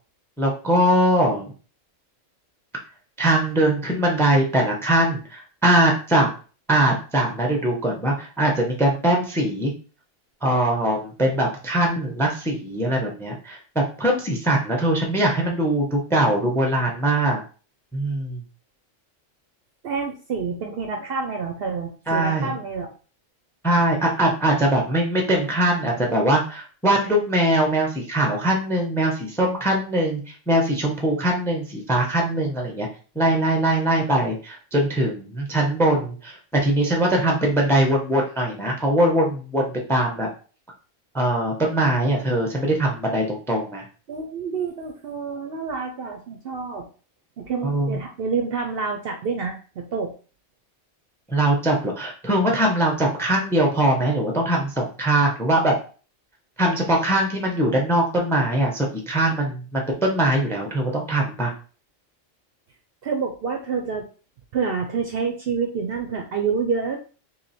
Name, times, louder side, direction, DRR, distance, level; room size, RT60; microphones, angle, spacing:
voice 1, 0.4-1.5 3.2-6.3 6.7-9.7 10.4-17.4 17.9-18.4 22.1-22.5 23.6-32.9 33.2-40.3 41.1-43.8 47.6-48.0 51.3-55.7 56.6-61.5, right 1 dB, 5° left, 1 dB, 0.5 m, -21 dB
voice 2, 19.8-22.9 44.1-46.9 47.4-50.1 63.0-64.0 64.5-67.0, right 5 dB, 60° right, 3 dB, 0.7 m, -28 dB
3.0 x 2.7 x 4.1 m, 0.37 s
omnidirectional pair, 1.3 m